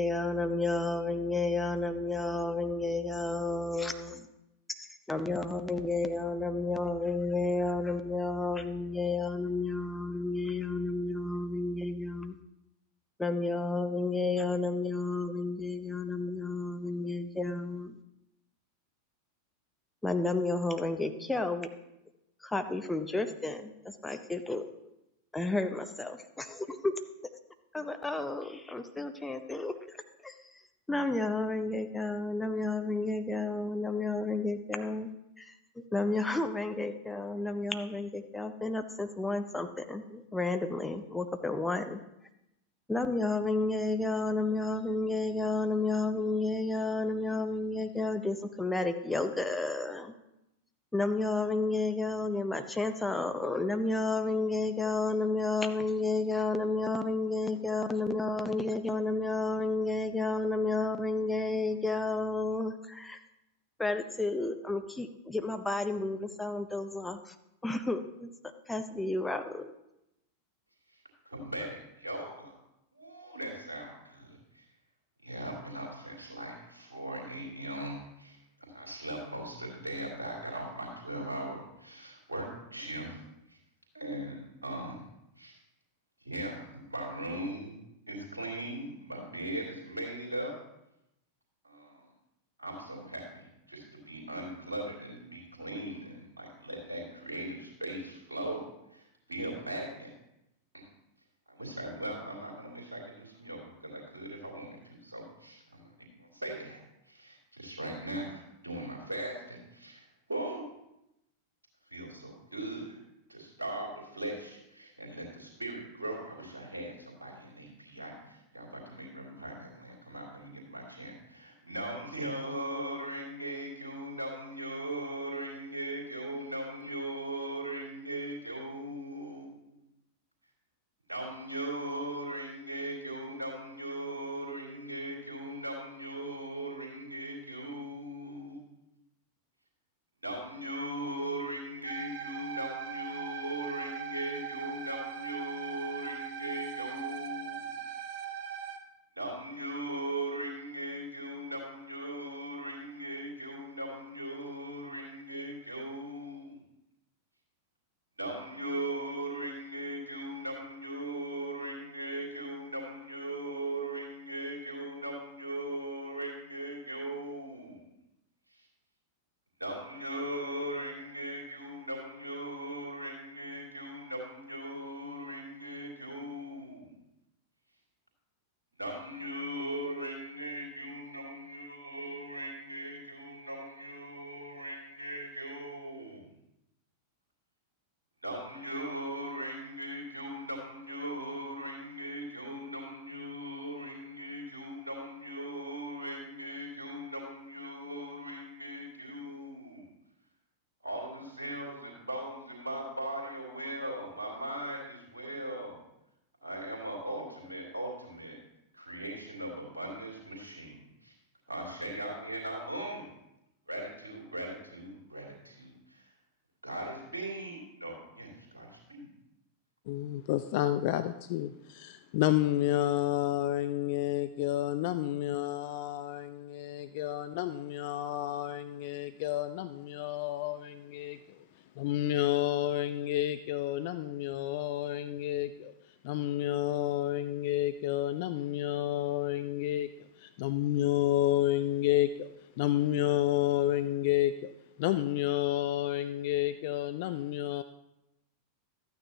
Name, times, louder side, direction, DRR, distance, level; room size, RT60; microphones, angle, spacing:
voice 1, 0.0-4.3 4.8-12.4 13.2-18.0 20.0-21.7 22.4-24.7 25.3-26.9 27.7-29.8 30.2-30.4 30.9-35.1 35.4-42.0 42.9-50.1 50.9-63.2 63.8-67.3 67.6-68.3 68.7-69.7, left 3 dB, 5° left, 7 dB, 0.7 m, -31 dB
voice 2, 70.9-72.5 72.9-74.7 75.2-83.2 83.5-83.6 83.9-85.0 85.4-85.6 86.2-87.8 88.1-90.6 91.6-92.1 92.6-100.1 100.7-100.9 101.5-110.7 111.9-113.0 113.3-129.5 131.1-138.6 140.2-147.7 149.2-156.6 158.2-167.9 168.5-168.7 169.6-176.9 178.8-186.3 188.2-199.9 200.8-205.8 206.4-208.4 208.7-211.1 211.5-213.1 213.7-216.1 216.6-219.1, right 1 dB, 80° right, -3 dB, 2.7 m, -39 dB
sound 1, 141.8-148.8, right 9 dB, 50° right, 0.9 m, -40 dB
voice 3, 219.9-231.4 231.8-235.7 236.0-242.3 242.6-244.5 244.8-247.6, left 14 dB, 50° left, 12 dB, 0.3 m, -30 dB
13.5 x 9.3 x 2.8 m, 0.87 s
figure-of-eight pair, 90°, 0 cm